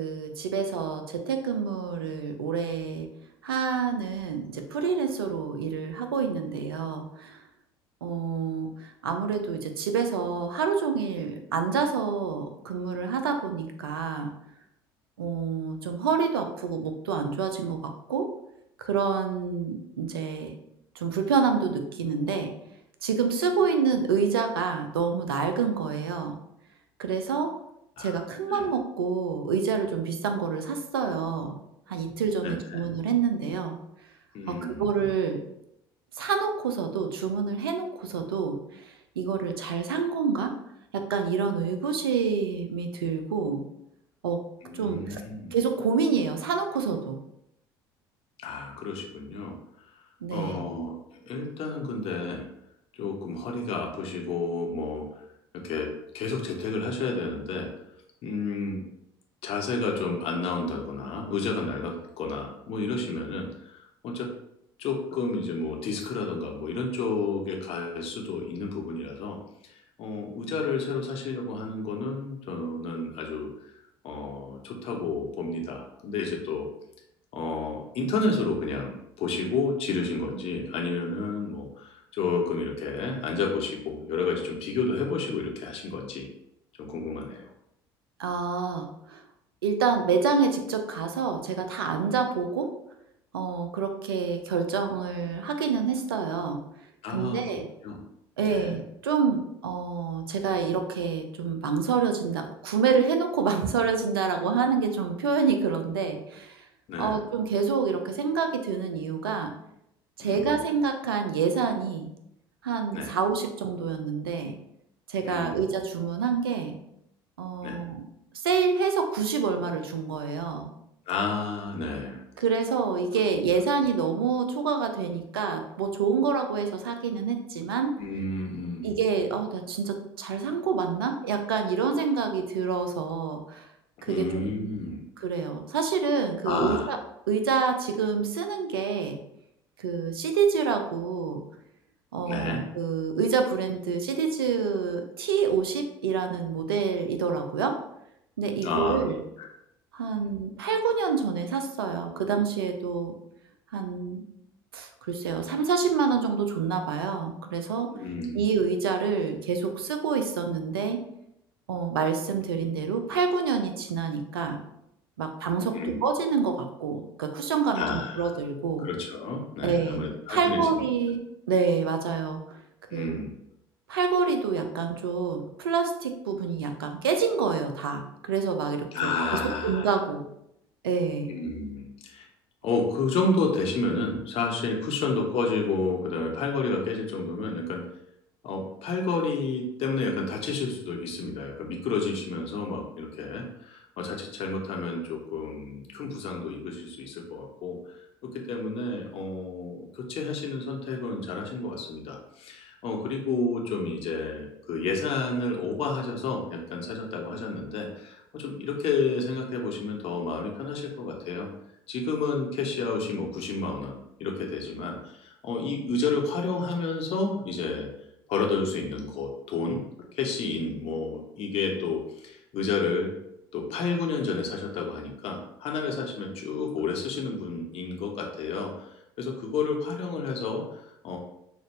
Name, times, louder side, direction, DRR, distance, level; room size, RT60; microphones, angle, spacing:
voice 1, 0.0-3.1 3.4-7.4 8.0-14.3 15.2-18.3 18.8-20.6 21.0-22.5 23.0-26.4 27.0-27.5 28.0-31.6 31.9-33.8 34.5-35.4 36.1-40.5 40.9-43.6 44.2-44.4 44.7-45.2 45.5-47.2 50.2-50.7 88.2-89.2 89.6-92.7 93.3-96.6 97.1-97.7 98.4-106.6 107.0-109.5 110.2-112.1 112.6-114.6 115.1-116.8 117.4-118.0 118.4-120.7 122.4-127.9 128.8-133.7 134.0-134.3 135.2-137.0 137.3-139.2 139.8-141.4 142.1-147.8 148.4-149.2 149.9-153.2 153.7-154.2 154.7-157.9 158.3-161.0 161.7-164.6 165.2-168.9 169.6-172.6 172.9-173.2 173.9-180.2 180.8-181.3, right 6 dB, 80° right, 6 dB, 0.5 m, -27 dB
voice 2, 32.4-32.8 34.3-34.9 44.6-45.5 48.4-49.6 50.3-51.0 51.3-52.5 53.0-55.0 55.6-55.9 56.1-57.7 58.2-58.8 59.4-64.3 64.8-69.4 70.0-73.5 74.0-76.7 77.3-86.3 86.8-87.4 97.0-97.4 97.8-98.0 98.5-98.8 106.9-107.2 110.2-110.6 112.9-113.1 115.2-115.6 117.6-117.8 121.1-122.2 123.4-123.6 128.0-129.0 134.1-135.0 136.4-136.9 142.3-142.6 148.6-149.0 149.4-149.5 157.9-158.4 165.7-166.0 167.7-168.4 168.8-170.8 172.9-173.3 178.9-180.0 181.3-182.3 182.6-187.8 188.4-198.0 198.3-211.5 211.9-217.9 218.3-219.8 220.1-223.1 223.5-228.9 229.2-231.2, left 3 dB, 55° left, 1 dB, 1.0 m, -31 dB
6.3 x 2.5 x 3.1 m, 0.79 s
figure-of-eight pair, 60°, 12 cm